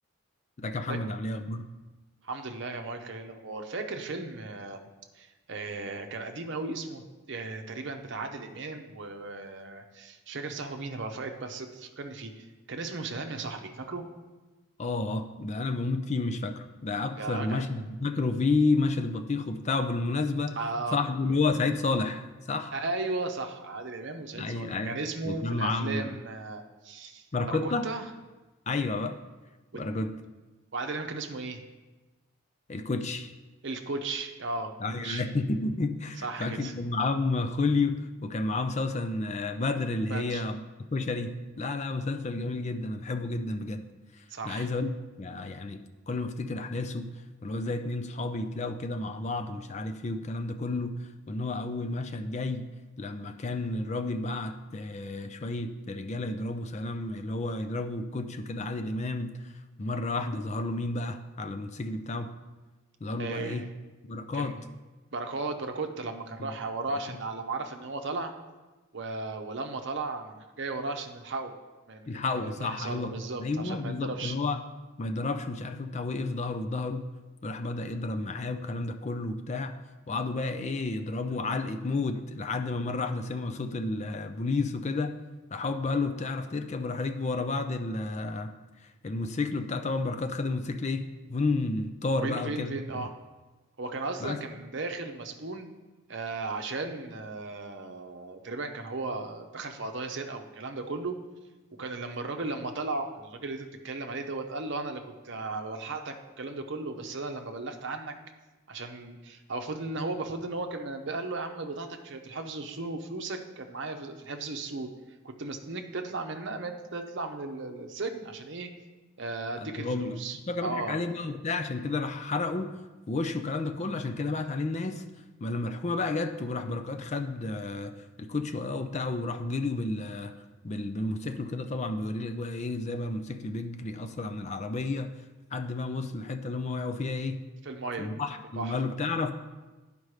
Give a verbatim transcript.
ازيك يا ازيك. محمد؟ عامل ايه؟ اخبارك؟ الحمد لله يا مايكل، ايه الاخبار؟ فاكر فيلم آه آه، كان قديم قوي اسمه آه تقريبا بتاع عادل امام ومش فاكر صاحبه مين بقى فايت، بس تفكرني فيه. كان اسمه سلام يا صاحبي، فاكره؟ اه، ده انا بموت فيه، مش فاكره. ده اكتر يا جدع. مشهد فاكره فيه مشهد البطيخ وبتاعه بالمناسبه. اه، صاحبه اللي هو سعيد صالح، صح؟ ايوه صح، عادل امام وسعيد اي صالح كان اي، اسمه في وكان الافلام معاهم آه باراكوتا. باراكوتا. ايوه بقى، و- باراكوتا. وعادل امام كان اسمه ايه؟ الكوتشي. الكوتش، اه ايوه الكوتش. ايوه. صح كده. فاكر كان معاهم خوليو، وكان معاهم سوسن آه، بدر اللي بدر. هي كشري. لا لا، مسلسل جميل جدا، انا بحبه جدا بجد. انا عايز صح. اقول لك، يعني كل ما افتكر احداثه، واللي هو ازاي اتنين صحابي يتلاقوا كده مع بعض ومش عارف ايه والكلام ده كله. وان هو اول مشهد جاي لما كان الراجل بعت آه، شويه رجاله يضربوا سلام، اللي هو يضربوا الكوتش وكده عادل امام. ومره واحده ظهر له مين بقى على الموتوسيكل بتاعه؟ ظهر له بقى ايه؟ آه بركات. كان بركات باراكوتا لما كان رايح وراه عشان لما عرف ان هو طلع و... ولما طلع راح جاي وراه عشان يلحقه من من الحقه، من صح، العصابه، ايوه بالظبط ايوه عشان ما بالظبط، اللي يتضربش. هو ما يضربش مش عارف ايه بتاع، وقف ظهره في ظهره. وراح بدأ يضرب معاه والكلام ده كله وبتاع، وقعدوا بقى ايه يضربوا علقة موت لحد ما مرة واحدة سمعوا صوت البوليس وكده. راح هوب قال له بتعرف تركب؟ وراح ركبوا ورا بعض ال- الموتوسيكل بتاع. طبعا بركات خد الموتوسيكل ايه فن طار فين بقى فين وكده. فين اه هو كان اصلا بس كان داخل مسجون آه عشان آه تقريبا كان هو دخل في قضايا سرقه والكلام ده كله. وكان لما الراجل لما طلع الراجل اللي انت بتتكلم عليه دوت قال له انا اللي كنت آه، بلحقتك والكلام ده كله، بس انا لما بلغت عنك عشان هو المفروض ان هو المفروض ان هو كان منبه، قال له يا عم بضاعتك في الحفظ والسوق وفلوسك كانت معايا في في الحفظ والسوق، كنت مستنيك تطلع من ما تطلع من ال- السجن عشان ايه؟ آه، اديك اضربه، الفلوس فاكر اضحك اه عليه بقى وبتاع، عشان كده راح حرقه في وشه والكلام ده كله، عشان كده بعت عليه الناس. ما لما الحكومه بقى جت وراح بركات خد آه، الكوتش وراه وبتاع، وراحوا جريوا بال بال- بالموتوسيكل وكده. طبعا بيوري لك بقى ايه ازاي بقى الموتوسيكل بيجري اسرع من العربيه، لحد بقى ما وصل الحته اللي هم وقعوا فيها ايه، في في المايه، البحر. في لما قال له البحر. بتعرف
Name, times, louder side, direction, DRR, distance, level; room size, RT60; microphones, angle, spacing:
voice 1, 0.6-1.7 14.8-20.6 20.9-22.7 24.4-25.0 25.2-26.2 27.3-27.9 28.7-29.2 29.7-30.2 32.7-33.3 34.8-40.6 40.9-43.9 44.1-44.9 45.2-47.1 47.4-52.7 53.0-59.5 59.8-62.3 63.0-63.6 64.0-64.6 66.4-66.5 72.1-74.6 75.0-77.1 77.4-79.8 80.1-85.2 85.5-88.5 89.0-93.0 94.2-94.4 119.6-120.2 120.5-122.8 123.1-125.0 125.4-130.3 130.6-135.1 135.5-137.4 138.0-139.3, left 3 dB, 30° left, 8 dB, 0.4 m, -31 dB
voice 2, 2.2-4.8 5.1-7.0 7.3-14.0 17.2-17.6 20.5-21.0 22.7-27.3 27.6-28.1 29.7-29.8 30.7-31.6 33.6-34.7 35.0-35.2 36.2-36.7 40.1-40.4 44.3-44.7 63.2-63.7 64.3-64.6 65.1-68.3 68.9-71.5 71.9-74.4 92.2-93.1 93.8-95.7 96.1-101.2 101.8-108.1 108.7-114.9 115.2-118.7 119.2-121.0 137.6-138.1 138.6-138.8, right 3 dB, 55° right, 5 dB, 0.8 m, -36 dB
10.5 x 5.2 x 4.9 m, 1.2 s
head